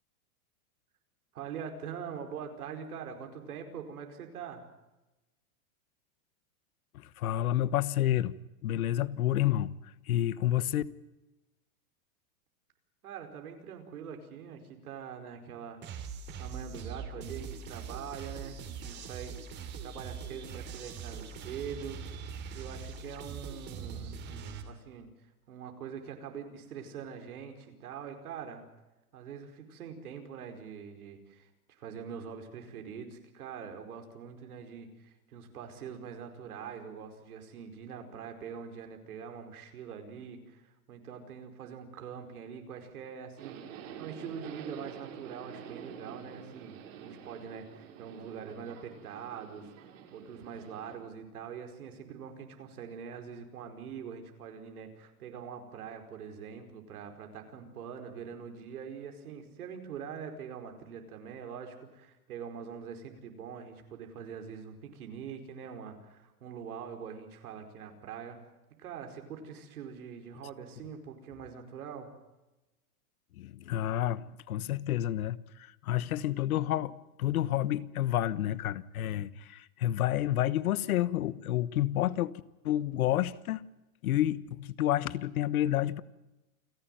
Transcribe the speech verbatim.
Fala, Iatan, uma boa tarde, cara. Quanto tempo? Como é que você tá? Fala, meu parceiro. Beleza pura, irmão. E com você? Cara, tá bem tranquilo aqui. Aqui tá, né, aquela a manhã do gato ali, a gente trabalha, né? A gente sai, trabalha cedo pra chegar em casa cedo. Eu acho que é um, um, assim, uma coisa que acaba estressando a gente e tal. E, cara, às vezes eu fico sem tempo, né, de, de, de fazer meus hobbies preferidos. Que, cara, eu gosto muito, né, de, de uns passeios mais naturais. Eu gosto de, assim, de ir na praia, pegar um dia, né, pegar uma mochila ali. Ou então tendo fazer um camping ali, que eu acho que é assim, é um estilo de vida mais natural, acho bem legal, né? Assim, a gente pode, né, ir em alguns lugares mais apertados, outros mais largos e tal. E assim, é sempre bom que a gente consegue, né? Às vezes com um amigo, a gente pode ali, né, pegar uma praia, por exemplo, pra estar tá acampando, virando o dia e assim, se aventurar, né? Pegar uma trilha também, é lógico. Pegar umas ondas é sempre bom, a gente poder fazer às vezes um piquenique, né? Uma, um luau, igual a gente fala aqui na praia. E cara, você curte esse estilo de, de hobby assim, um pouquinho mais natural? Ah, com certeza, né? Acho que assim, todo, ho- todo hobby é válido, né, cara? É, é- vai, vai de você. O, o que importa é o que tu gosta e o, o que tu acha que tu tem habilidade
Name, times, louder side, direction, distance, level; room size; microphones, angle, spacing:
voice 1, 1.3-4.6 13.0-15.8 16.4-19.4 19.7-22.0 22.5-28.6 29.1-68.4 68.8-72.1, right 7 dB, 85° right, 4.9 m, -44 dB
voice 2, 6.9-10.9 73.3-82.3 82.6-83.6 84.0-86.0, left 13 dB, 75° left, 1.2 m, -30 dB
sound 1, 15.8-24.6, right 6 dB, 25° right, 2.6 m, -42 dB
Subway metro underground, 43.4-51.0, right 8 dB, 60° right, 4.3 m, -47 dB
29.0 x 11.5 x 9.1 m
supercardioid pair, 165°, 43 cm